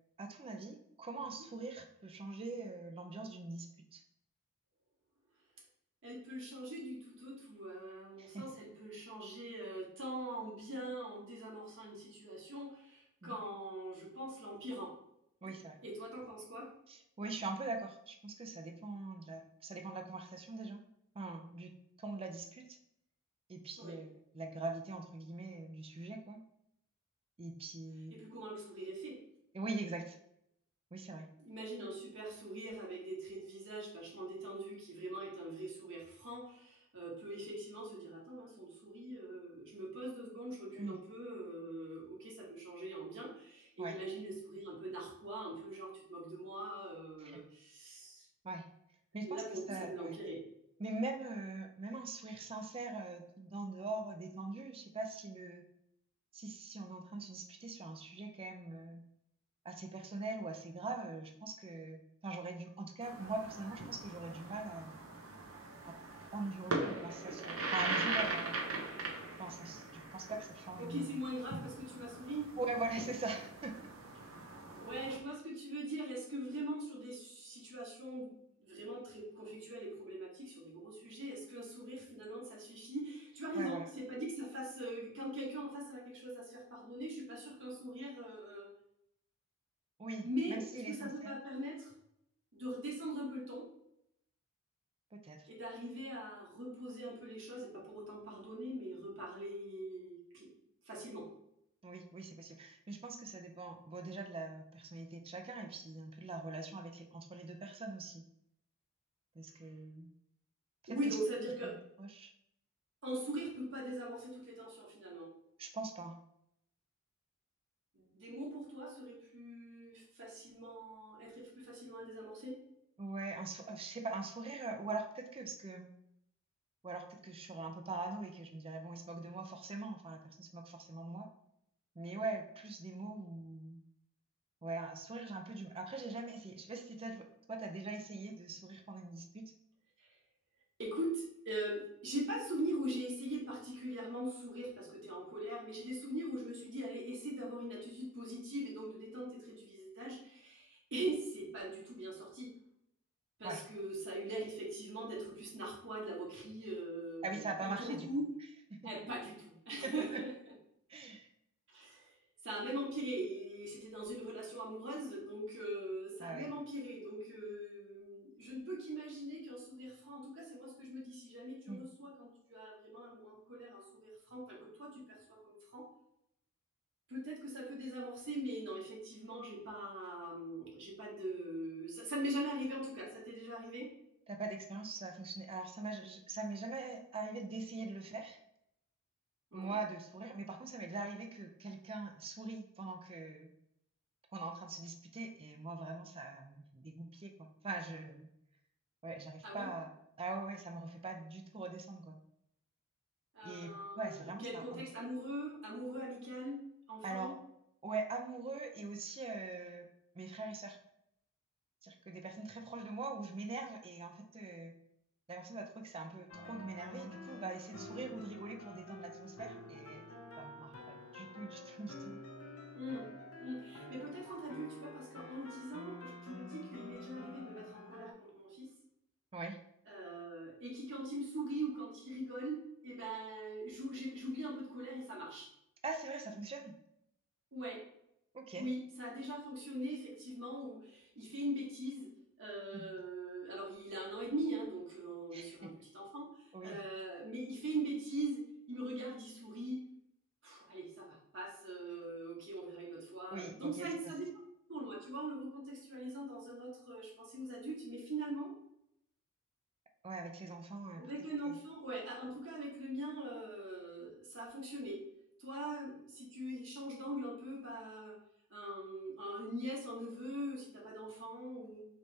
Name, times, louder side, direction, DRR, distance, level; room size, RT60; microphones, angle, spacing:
voice 1, 0.2-4.0 8.2-8.5 13.2-13.4 15.4-15.8 16.9-20.8 21.2-22.8 23.5-26.4 27.4-28.1 29.5-30.2 30.9-31.3 40.8-41.0 43.8-44.0 47.2-47.4 48.4-48.7 49.1-49.4 49.7-50.2 50.8-55.6 56.3-59.0 59.6-65.0 65.8-68.6 69.4-71.2 72.6-73.8 83.6-83.9 90.0-91.3 95.2-95.5 101.8-108.2 109.4-110.1 110.8-111.2 111.6-112.3 115.6-116.2 123.0-125.9 126.8-131.3 132.0-133.8 134.6-139.5 153.4-153.6 157.2-158.1 158.7-158.8 159.8-160.2 160.9-161.3 166.2-166.5 171.7-171.8 184.3-188.4 189.5-193.5 194.3-198.3 199.0-202.2 203.4-204.8 207.0-207.3 207.8-209.9 210.2-210.8 211.8-214.7 215.3-220.1 220.4-222.2 229.3-229.6 235.8-236.7 238.3-238.7 242.7-242.9 245.3-245.7 246.5-246.8 253.3-253.9 260.0-261.0 261.4-261.5, right 3 dB, 25° right, 4 dB, 0.4 m, -43 dB
voice 2, 6.0-14.9 15.8-16.7 23.8-24.0 28.1-29.2 31.4-48.3 49.2-50.4 70.8-72.5 74.7-78.3 78.6-88.7 90.2-91.9 92.5-93.7 95.5-100.5 100.9-101.3 110.9-111.7 113.0-115.3 117.9-122.6 140.0-140.1 140.8-152.5 153.4-158.4 158.8-160.3 161.7-162.1 162.4-175.2 175.4-175.9 177.1-183.9 189.5-189.7 199.4-199.7 203.3-204.1 204.4-206.6 206.9-207.3 222.7-223.1 223.4-228.7 229.9-235.5 237.5-237.8 238.5-242.1 242.4-248.4 248.7-249.8 250.4-254.3 254.7-258.5 260.9-265.0 265.4-268.1 268.5-271.8, right 1 dB, 65° right, -2 dB, 1.5 m, -42 dB
sound 1, 63.0-75.2, right 3 dB, 80° right, 0.8 m, -41 dB
sound 2, 216.3-228.1, left 2 dB, 85° left, 0.8 m, -50 dB
3.4 x 3.2 x 4.0 m, 0.74 s
head